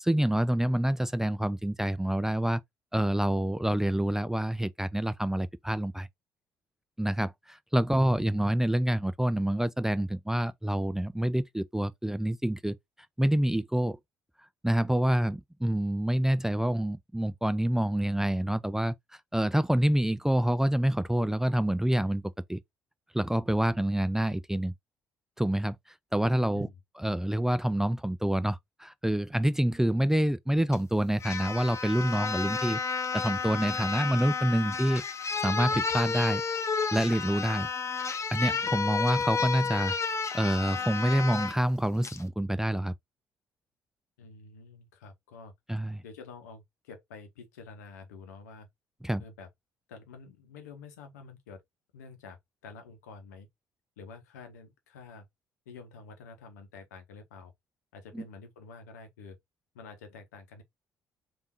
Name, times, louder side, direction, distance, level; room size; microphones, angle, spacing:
voice 1, 0.0-2.6 2.9-6.1 7.0-12.8 13.2-14.0 14.6-18.9 19.3-22.2 22.5-22.6 23.1-24.7 25.4-25.8 26.1-26.7 27.0-32.8 33.1-35.0 35.4-36.4 36.9-37.7 38.3-39.9 40.3-42.9 45.7-46.0 49.0-49.2 58.1-58.2, right 1 dB, 5° right, 0.4 m, -27 dB
sound 1, 30.7-30.8 31.2-41.6 42.0-42.2, left 5 dB, 35° left, 0.7 m, -31 dB
voice 2, 44.2-45.5 46.0-48.7 49.2-49.5 49.9-51.6 51.9-53.5 54.0-55.3 55.7-57.5 57.9-59.4 59.7-60.6, left 4 dB, 85° left, 0.8 m, -48 dB
3.5 x 2.6 x 4.4 m
hypercardioid pair, 50°, 9 cm